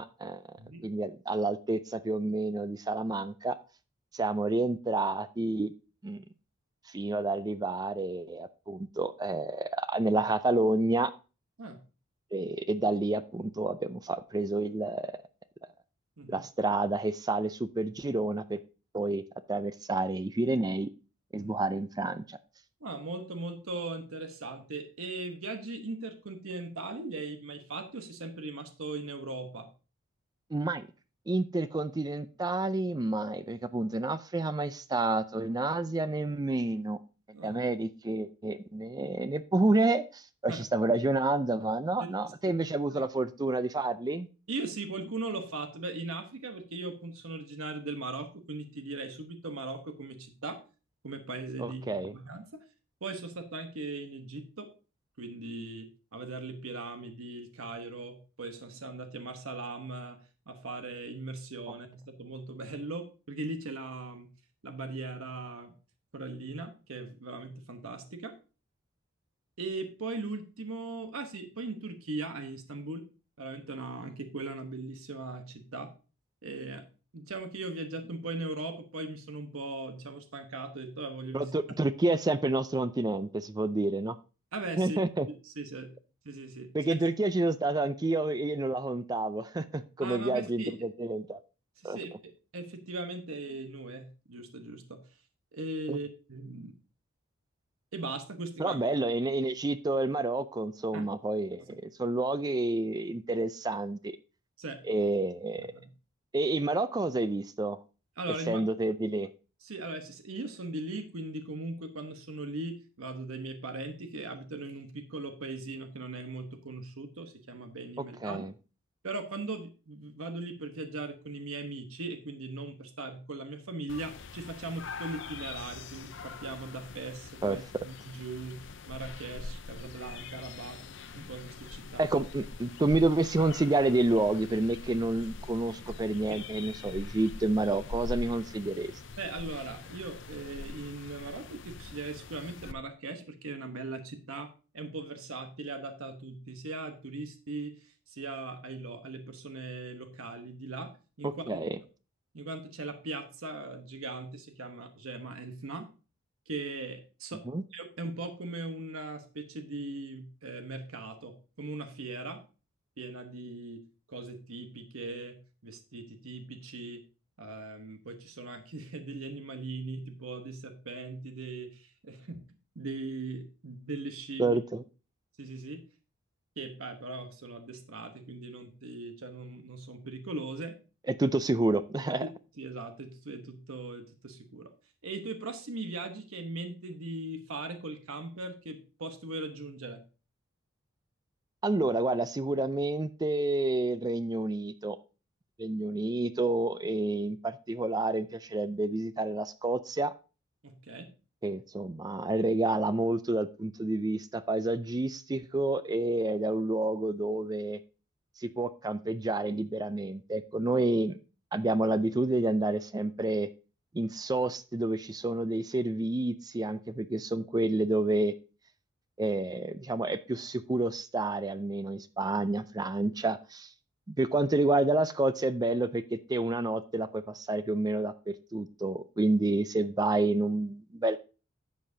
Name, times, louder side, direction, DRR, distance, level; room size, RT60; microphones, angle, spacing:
voice 1, 0.0-0.4 0.8-3.6 4.1-5.7 6.0-6.2 6.9-11.1 12.3-15.1 16.3-18.6 18.9-19.2 19.5-20.9 21.3-22.4 30.5-30.9 31.3-37.0 37.4-44.3 51.6-52.1 81.3-84.2 84.8-85.3 86.7-91.4 91.8-92.0 95.9-96.0 98.6-104.2 104.9-105.7 106.3-107.8 108.5-109.3 118.2-118.5 127.4-127.6 132.0-138.9 151.2-151.8 157.5-157.6 174.4-174.8 181.2-182.3 191.6-195.0 195.6-200.1 201.4-207.8 208.4-211.2 211.5-213.5 213.9-218.3 219.2-223.7 224.1-231.2, right 2 dB, 20° right, 14 dB, 0.3 m, -29 dB
voice 2, 22.8-29.7 37.3-37.6 40.5-40.6 42.0-42.5 42.9-43.1 44.5-50.6 51.0-52.6 53.0-54.7 55.2-60.2 60.5-64.3 64.6-65.7 66.1-68.4 69.6-73.1 73.4-75.9 76.4-76.9 77.1-81.5 84.5-85.0 85.3-86.0 86.2-87.0 90.0-90.9 91.8-95.1 95.5-96.8 97.9-98.8 100.9-101.0 101.7-101.8 104.6-104.8 105.7-105.9 108.2-108.7 109.6-118.5 119.0-130.8 131.1-132.0 136.3-136.5 139.2-151.5 152.3-155.9 156.5-157.4 157.7-162.4 163.0-167.0 167.4-172.4 172.7-174.6 175.4-175.8 176.6-180.7 182.6-184.7 185.0-190.0 200.6-201.1, right 3 dB, 85° right, 7 dB, 1.0 m, -39 dB
sound 1, 123.9-142.7, left 4 dB, 60° left, 0.6 m, -43 dB
11.5 x 7.4 x 2.7 m, 0.33 s
head